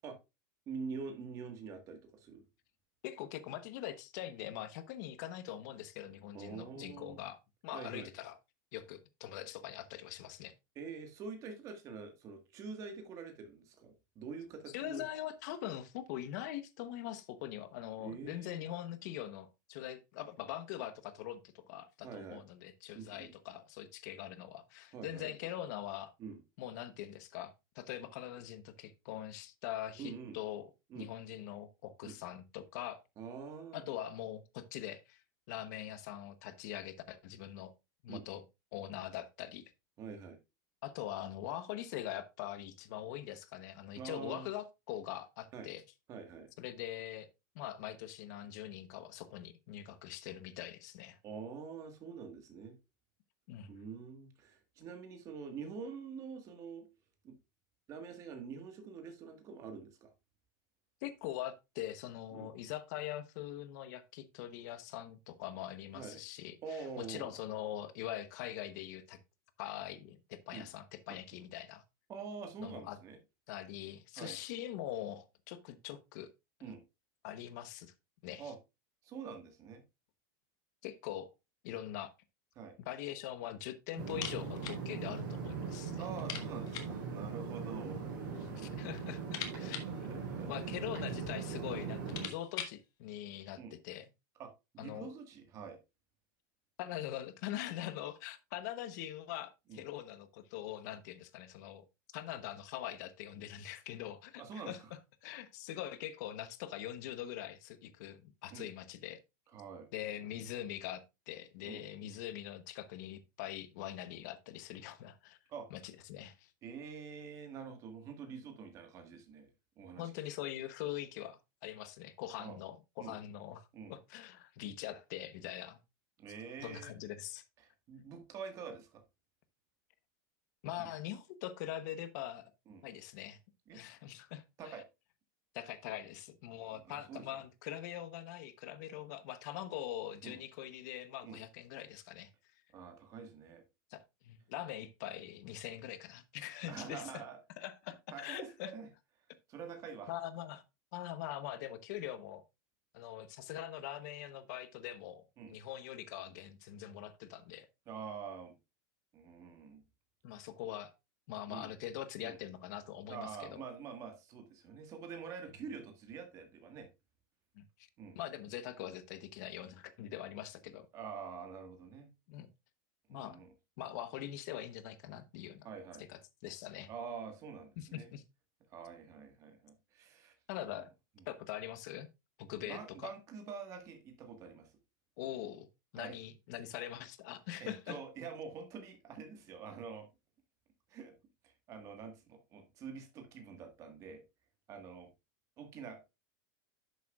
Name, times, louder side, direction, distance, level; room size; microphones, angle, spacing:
voice 1, 0.7-2.4 6.3-7.2 7.7-8.1 10.7-15.0 18.0-18.7 22.0-22.4 22.9-23.3 24.9-25.3 26.2-26.4 30.0-30.4 30.9-31.1 32.0-32.1 33.2-33.8 38.1-38.2 40.0-40.4 44.0-44.5 45.5-45.7 46.1-46.5 51.2-52.7 53.7-56.9 57.2-57.4 57.9-60.1 62.3-62.5 65.9-66.2 66.6-67.3 70.5-70.7 72.1-73.2 74.2-74.4 76.6-76.8 78.4-78.6 79.0-79.8 82.5-82.8 86.0-88.0 89.6-90.7 92.1-92.3 93.6-93.8 94.4-95.8 99.7-99.9 104.4-104.8 108.5-108.7 109.5-109.9 111.6-111.9 115.5-115.7 116.6-119.5 119.8-120.1 122.4-122.6 123.0-123.2 123.7-123.9 126.2-126.9 127.6-129.0 132.7-132.9 133.7-133.8 134.6-134.8 136.8-137.3 140.2-140.4 141.2-141.4 142.7-143.6 146.7-147.4 148.1-148.9 149.5-150.1 155.4-155.6 157.9-158.6 159.1-159.8 161.5-161.7 162.2-162.4 163.1-166.9 168.0-168.2 170.9-172.1 173.1-173.5 175.6-176.1 176.9-178.1 178.7-180.3 180.7-180.8 182.6-184.7 186.0-186.2 187.6-190.1 190.9-191.2 191.4-194.2 194.7-195.1 195.6-196.0, right 5 dB, 30° right, 1.5 m, -46 dB
voice 2, 3.0-8.4 8.7-10.5 14.7-26.1 26.6-30.7 30.9-33.0 33.7-35.2 35.5-37.7 38.0-38.4 38.7-39.6 40.8-45.8 46.6-47.3 47.5-51.2 53.5-53.7 61.0-69.2 69.6-71.8 72.6-73.0 73.5-76.3 77.2-77.9 78.2-78.5 80.8-81.3 81.6-82.1 82.8-86.0 88.3-89.8 90.5-94.1 94.8-95.1 96.8-101.9 102.1-104.8 105.2-109.2 109.9-115.4 115.7-116.5 120.0-125.8 126.6-127.4 130.6-132.5 132.8-133.4 133.7-134.8 135.5-142.3 143.9-147.1 147.6-148.7 150.1-150.6 150.9-152.4 152.9-157.7 160.2-160.9 161.3-163.6 167.6-167.7 168.1-170.9 172.3-172.5 173.1-173.4 173.8-175.7 176.1-176.9 177.8-178.2 180.5-180.9 181.3-182.1 182.4-183.1 185.2-185.7 185.9-188.0, left 12 dB, 55° left, 0.9 m, -43 dB
sound 1, 84.0-92.3, right 5 dB, 65° right, 4.1 m, -40 dB
sound 2, 84.1-84.9 85.1-85.2 85.6-85.7 86.2-87.0 88.0-88.5 88.9-90.9 91.5-91.6 91.9-92.9, left 9 dB, 35° left, 1.4 m, -44 dB
10.5 x 6.8 x 2.4 m
supercardioid pair, 165°, 11 cm